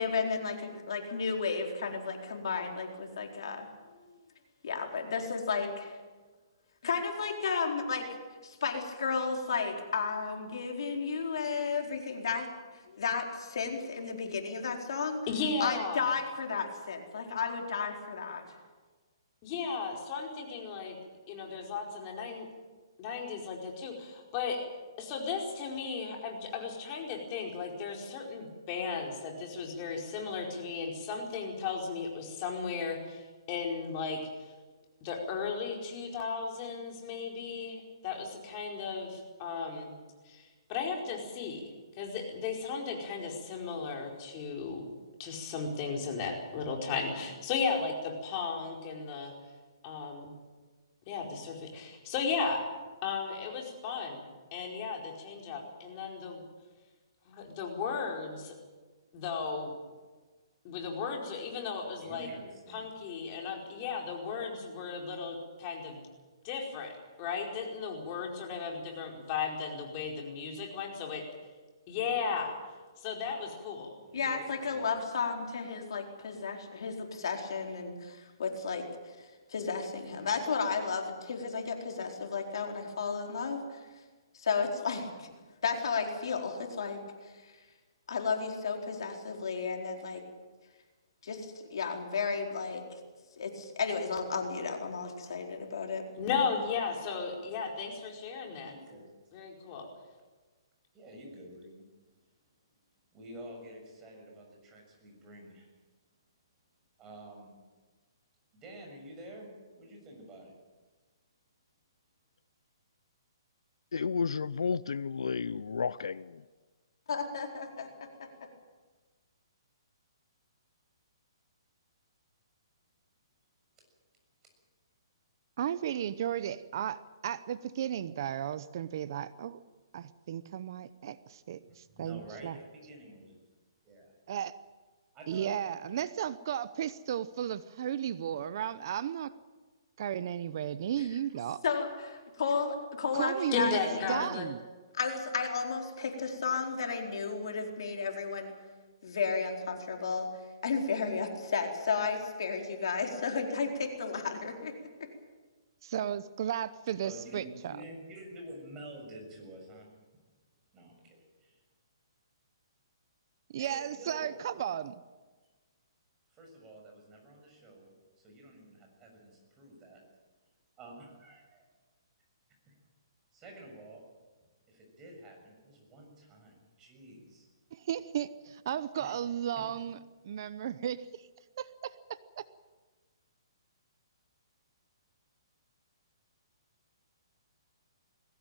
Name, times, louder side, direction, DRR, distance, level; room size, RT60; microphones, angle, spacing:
voice 1, 0.0-3.7 3.9-4.0 4.6-6.0 6.8-8.1 8.4-12.5 12.9-15.2 15.6-18.4 74.1-78.9 79.5-83.6 84.3-85.3 85.6-87.0 87.4-87.5 88.1-90.2 91.2-92.8 93.4-96.0 117.1-117.9 118.2-118.3 141.6-144.2 145.0-148.5 149.0-150.3 150.6-154.7, left 5 dB, 65° left, 3 dB, 4.4 m, -33 dB
voice 2, 15.3-16.0 19.4-21.0 21.3-22.5 23.0-24.6 25.0-34.5 35.0-39.9 40.2-44.8 45.2-49.3 49.8-50.3 51.1-52.7 53.0-56.4 57.3-58.5 59.1-59.7 60.6-62.3 62.7-66.1 66.4-66.9 67.2-71.2 71.9-72.5 73.0-73.9 96.2-98.7 99.3-99.9 143.5-144.5, left 5 dB, 30° left, 1 dB, 4.7 m, -35 dB
voice 3, 62.0-63.0 74.1-75.1 98.5-99.1 100.9-101.8 103.1-105.7 107.0-107.5 108.5-109.5 109.8-110.5 131.9-133.4 133.8-134.1 135.1-135.7 157.0-159.9 160.7-161.6 163.6-164.4 166.3-170.0 170.8-171.7 172.7-172.8 173.3-174.0 174.7-177.5 179.0-179.1 179.6-179.7, right 1 dB, 20° right, 0 dB, 7.0 m, -49 dB
voice 4, 113.9-116.4, left 5 dB, 90° left, 19 dB, 0.6 m, -32 dB
voice 5, 125.6-129.6 129.9-132.6 134.3-134.5 135.3-139.3 140.0-141.6 143.1-143.8 144.1-144.6 155.8-157.7 163.5-165.0 177.7-180.0 180.2-181.2 181.6-182.5, right 10 dB, 50° right, 16 dB, 0.7 m, -34 dB
21.0 x 17.0 x 9.1 m, 1.3 s
hypercardioid pair, 160°, 3 cm